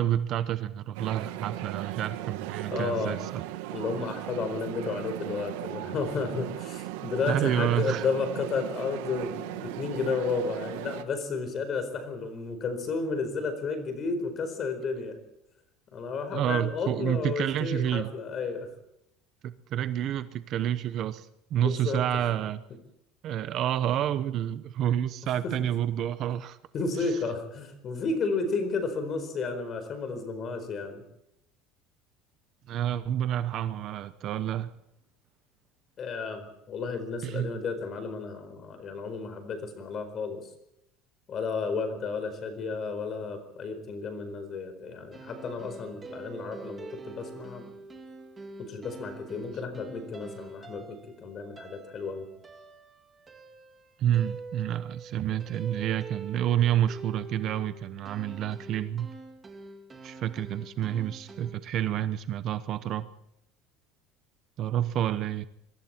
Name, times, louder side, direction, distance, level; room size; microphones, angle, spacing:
voice 1, 0.0-3.4 7.3-8.1 16.3-18.1 19.4-22.6 23.2-26.6 32.7-34.7 37.2-37.5 54.0-59.1 60.0-63.1 64.6-65.5, right 11 dB, 40° right, 0.9 m, -29 dB
sound 1, 0.9-11.0, right 15 dB, 85° right, 1.6 m, -37 dB
voice 2, 2.7-3.2 3.7-15.2 15.9-18.7 21.5-22.0 25.4-25.5 26.7-31.0 36.0-40.5 41.3-47.7 48.6-52.3, left 4 dB, 30° left, 4.5 m, -32 dB
sound 2, 45.1-61.5, right 3 dB, 15° right, 2.2 m, -45 dB
25.0 x 23.0 x 4.5 m
cardioid pair, 170°, 0 cm